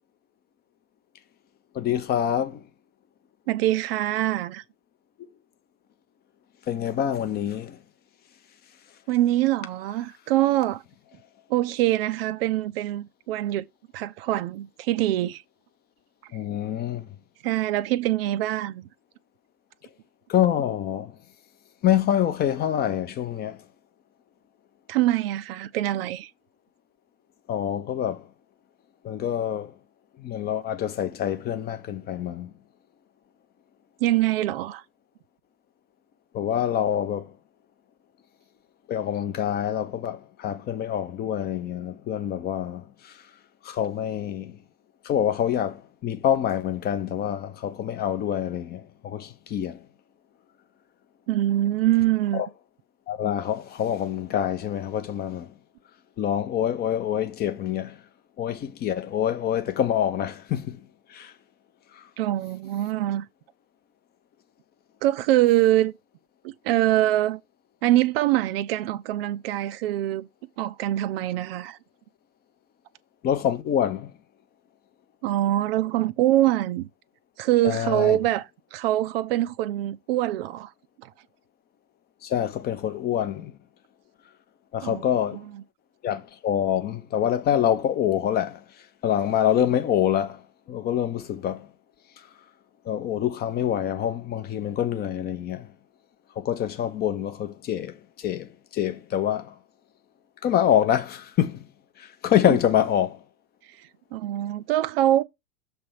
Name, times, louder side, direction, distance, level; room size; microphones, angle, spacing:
voice 1, 1.7-2.6 6.7-7.8 16.3-17.0 20.3-21.1 21.8-23.6 27.5-28.2 29.0-29.7 30.2-32.5 36.3-37.2 38.9-42.8 43.6-44.5 45.0-49.8 52.3-52.5 53.1-55.5 56.2-57.9 58.4-60.8 61.1-61.3 73.2-74.1 77.6-78.2 82.2-83.5 84.7-85.4 86.0-88.6 89.0-90.4 90.7-91.7 92.9-95.7 96.4-99.5 100.4-101.6 102.0-103.2, left 10 dB, 20° left, 0.6 m, -26 dB
voice 2, 3.5-4.6 9.1-10.8 11.5-13.6 13.9-15.4 17.4-18.9 24.9-26.3 34.0-34.8 51.3-52.4 62.2-63.3 65.0-65.9 66.4-67.4 67.8-70.3 70.6-71.8 75.2-76.9 77.4-80.7 81.0-81.1 84.8-85.1 85.3-85.6 103.6-105.2, right 14 dB, 40° right, 0.5 m, -24 dB
6.7 x 3.4 x 5.6 m
hypercardioid pair, 100°, 45 cm